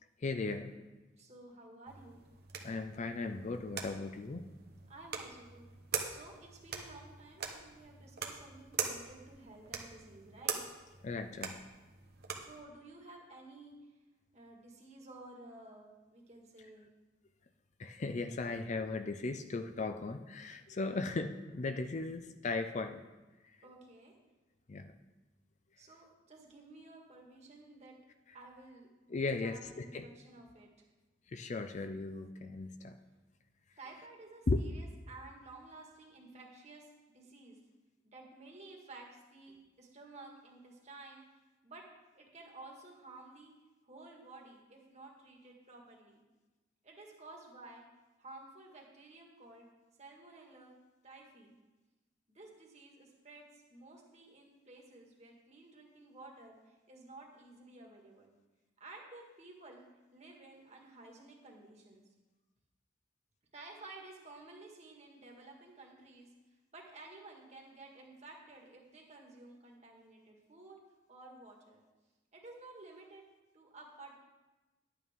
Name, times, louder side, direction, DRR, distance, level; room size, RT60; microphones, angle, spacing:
voice 1, 0.2-0.7 2.6-4.5 11.0-11.6 17.8-23.0 24.7-24.9 29.1-30.0 31.3-33.0 34.5-34.6, left 3 dB, 40° left, 8 dB, 0.4 m, -37 dB
voice 2, 1.2-2.2 4.9-5.7 6.1-10.6 12.3-14.0 14.3-16.9 20.8-21.0 23.6-24.1 25.8-28.0 28.3-28.9 29.4-30.9 33.8-37.6 38.0-41.9 42.1-43.5 43.8-46.2 46.8-47.8 48.2-49.7 50.0-50.8 51.0-51.5 52.3-58.3 58.8-59.8 60.1-62.0 63.5-70.8 71.1-71.8 72.3-73.2 73.5-74.2, right 2 dB, 35° right, 0 dB, 1.7 m, -53 dB
sound 1, 1.9-12.6, right 6 dB, 55° right, 1.0 m, -43 dB
11.0 x 8.4 x 3.6 m, 1.1 s
head